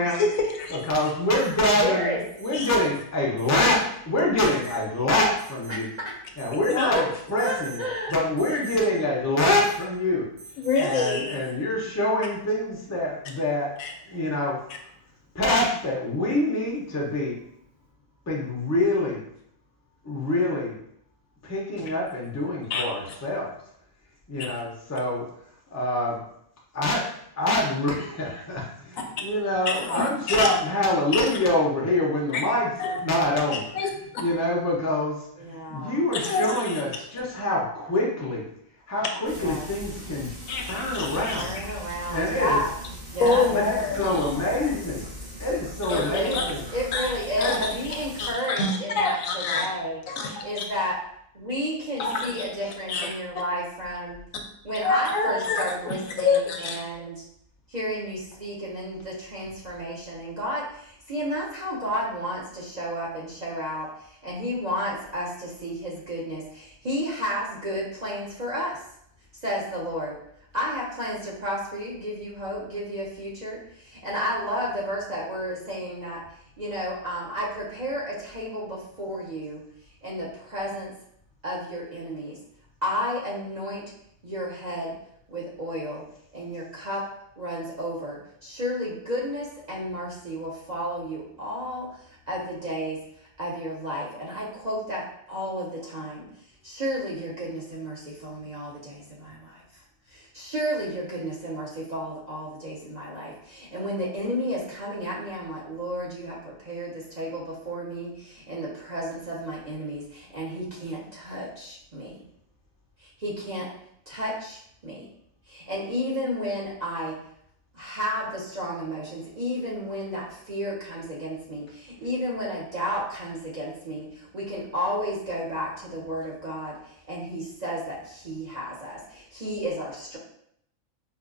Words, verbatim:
Because we're getting, we're getting a laugh, we're getting a laugh from you. Now, we're not expressing it, but we're getting a laugh from you. Really? And, and you're showing things that, that, you know, paths that we need to be, be really, really picking up and doing for ourselves. You know, so, uh, I, I, you know, I'm shouting hallelujah over here when the mic's not on, you know, because you are showing us just how quickly, how quickly things can turn around. And it is so, that's so amazing. It is so amazing. It really is. Be encouraged in that today, is that we can see a difference in your life from when I first started listening and hearing you speak, and then the transformation. And God, see, and that's how God wants to show up and show out. And he wants us to see his goodness. He has good plans for us, says the Lord. I have plans to prosper you, give you hope, give you a future. And I love the verse that we're saying that, you know, um, I prepare a table before you in the presence of your enemies. I anoint your head with oil, and your cup runs over. Surely goodness and mercy will follow you all of the days of your life. And I quote that all of the time. Surely your goodness and mercy follow me all the days of my life. Surely your goodness and mercy follow all the days of my life. And when the enemy is coming at me, I'm like, Lord, you have prepared this table before me in the presence of my enemies, and he can't touch me. He can't touch me. And even when I have the strong emotions, even when that fear comes against me, even when a doubt comes against me, we can always go back to the Word of God, and he says that he has us. He is our strength.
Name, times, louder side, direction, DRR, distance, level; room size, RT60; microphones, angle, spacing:
voice 1, 0.1-0.8 2.5-2.7 6.7-7.0 10.6-11.4 13.8-13.9 21.8-21.9 22.7-22.8 29.7-30.5 31.1-31.2 32.3-32.4 32.8-33.0 33.5-34.2 36.2-36.8 40.5-41.4 43.2-44.8 45.9-46.5 46.9-47.1 47.4-49.7 50.1-50.6 52.0-53.1 54.8-56.8, left 4 dB, 85° left, 3 dB, 1.0 m, -27 dB
voice 2, 0.9-5.9 6.4-10.3 10.8-13.7 14.1-14.6 15.3-17.4 18.3-19.2 20.0-20.8 21.4-23.5 24.3-25.2 25.7-26.2 26.7-27.1 27.4-33.6 34.2-38.4 38.9-40.3 40.6-41.5 42.1-42.6 43.5-45.1 45.4-46.6 47.4-47.7, left 1 dB, 20° left, -3 dB, 0.4 m, -25 dB
Alarm, 1.4-1.8 2.4-2.8 3.4-3.8 4.4-4.8 5.4-5.9 6.4-6.9 7.4-7.8 8.4-8.8 9.4-9.9 10.4-10.9 12.6-12.7, right 4 dB, 60° right, 1.2 m, -46 dB
voice 3, 1.8-2.2 5.7-6.0 7.4-8.1 35.4-36.0 39.3-39.6 41.4-42.7 43.1-43.5 45.9-50.0 50.4-51.0 51.3-54.2 54.6-57.2 57.7-68.8 69.4-70.1 70.5-76.2 76.6-79.6 80.0-80.9 81.4-82.4 82.8-83.8 84.2-84.9 85.3-86.0 86.3-87.0 87.4-93.0 93.4-96.3 96.6-99.6 100.1-112.2 113.0-113.7 114.1-115.1 115.5-117.2 117.7-130.2, equal, 40° right, -6 dB, 0.7 m, -32 dB
Frying (food), 39.2-48.3, equal, 80° right, 1.6 m, -40 dB
4.4 x 2.3 x 2.5 m, 0.71 s
omnidirectional pair, 1.4 m